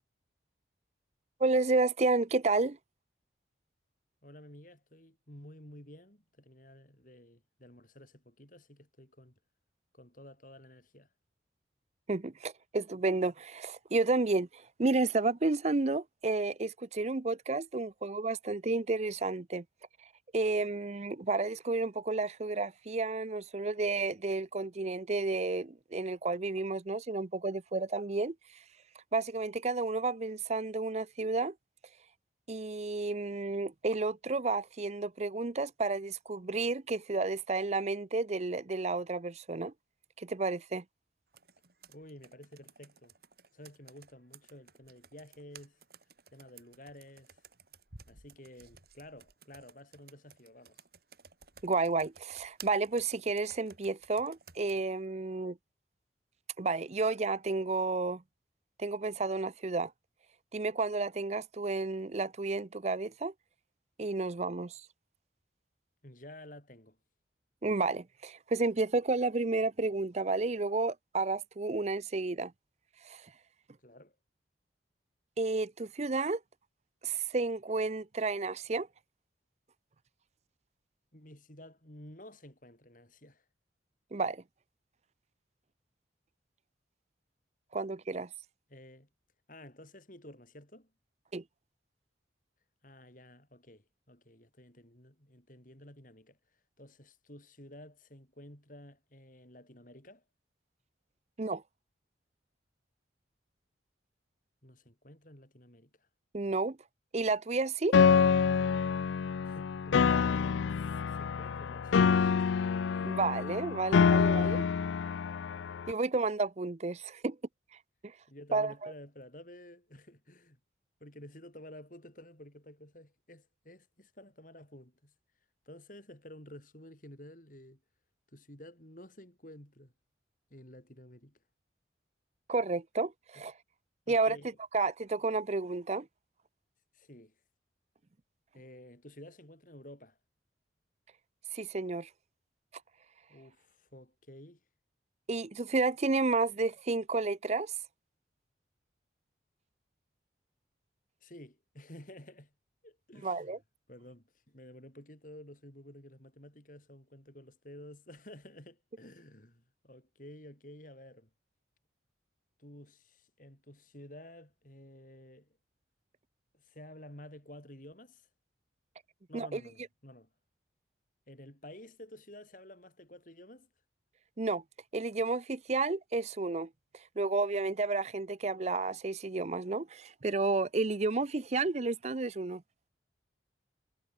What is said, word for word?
Hola Sebastián, ¿qué tal? Hola, mi amiga, estoy muy, muy bien. Terminé de, de almorzar hace poquito, así que estoy con, con toda, toda la energía. Estupendo. Yo también. Mira, estaba pensando, eh, escuché en un podcast un juego bastante interesante em, para descubrir un poco la geografía, no solo de- del continente de- en el cual vivimos, ¿no? Sino un poco de fuera también. Básicamente cada uno va pensando una ciudad y mm, el otro va haciendo preguntas para descubrir qué ciudad está en la mente del- de la otra persona. ¿Qué te parece? Uy, me parece perfecto. Sabes que me gusta mucho el tema de viajes, tema de lugares. Así que, claro, claro, va a ser un desafío, vamos. Guay, guay. Vale, pues si quieres empiezo. Em, vale, yo ya tengo, tengo pensado una ciudad. Dime cuando la tengas tú en la tuya en tu cabeza y nos vamos. Ya la tengo. Vale, pues empiezo con la primera pregunta, ¿vale? Y luego harás tú una enseguida. Claro. Eh, ¿tu ciudad se encuentra en Asia? Mi ciudad no se encuentra en Asia. Vale, cuando quieras. Eh, ah, entonces es mi turno, ¿cierto? Sí. Ah, ya, ok, ok, ya estoy entendiendo, entendiendo la dinámica. Entonces, ¿tu ciudad se encuentra en Latinoamérica? No, No se encuentra en Latinoamérica. nope. ¿Y la tuya sí? La mía sí se encuentra en Latinoamérica. Vale, vale, vale, vale. Y voy tomando apuntes. Yo también, Para... espera, espera, dame. Porque necesito tomar apuntes también, porque esta cosa es, es, es, es para tomar apuntes. Entonces, espera un resumen general. Eh, tu ciudad no se encuentra en Latinoamérica. Correcto. Y Ok, ahora te toca, te toca una pregunta. sí. Eh, tu ciudad se encuentra en Europa. Sí, señor. Uf, ok. ¿Y tu ciudad tiene más de cinco letras? Sí. Vale. Perdón, me demoré un poquito, no soy muy bueno con las matemáticas, aún cuento con los dedos. Ok, ok, a ver. Tu ci- en tu ciudad eh, se hablan más de cuatro idiomas? No, No, no, no, el no, no, idi- no, no. ¿En el país de tu ciudad se hablan más de cuatro idiomas? no, el idioma oficial es uno. Luego, obviamente, habrá gente que habla seis idiomas, ¿no? Pero el idioma oficial del estado es uno.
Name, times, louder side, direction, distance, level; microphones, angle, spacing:
voice 1, 1.4-2.8 12.1-19.6 20.3-28.3 29.1-31.5 32.5-39.7 40.2-40.8 51.6-55.6 56.6-58.2 58.8-59.9 60.5-63.3 64.0-64.8 67.6-72.5 73.0-73.2 75.4-76.4 77.0-78.9 84.1-84.4 87.7-88.3 91.3-91.4 101.4-101.6 106.3-106.8 107.1-108.0 113.0-114.7 115.9-117.4 118.0-118.1 118.5-118.9 132.5-133.5 134.1-134.4 134.7-136.1 141.5-142.1 145.3-147.7 153.2-153.6 169.3-169.6 174.4-174.6 174.9-176.7 177.2-182.6, right 3 dB, 35° right, 0.5 m, -31 dB
voice 2, 4.2-9.3 9.9-11.1 41.9-43.1 43.5-45.8 46.3-47.4 48.1-50.8 66.0-67.0 73.8-74.2 81.1-83.4 88.7-89.1 89.5-90.9 92.8-96.4 96.8-100.2 104.6-106.1 109.4-113.2 118.3-120.6 121.0-125.1 125.7-127.8 128.3-129.9 130.5-131.4 133.4-133.5 134.1-134.6 136.9-137.3 138.5-140.2 143.3-144.6 151.2-152.5 152.8-153.6 153.9-161.3 162.6-165.5 166.5-168.3 169.3-170.3 171.3-173.7, left 1 dB, 45° left, 6.4 m, -52 dB
Computer keyboard, 41.3-54.8, right 6 dB, 55° right, 4.4 m, -56 dB
Piano, 107.9-115.9, left 6 dB, 80° left, 0.4 m, -27 dB
head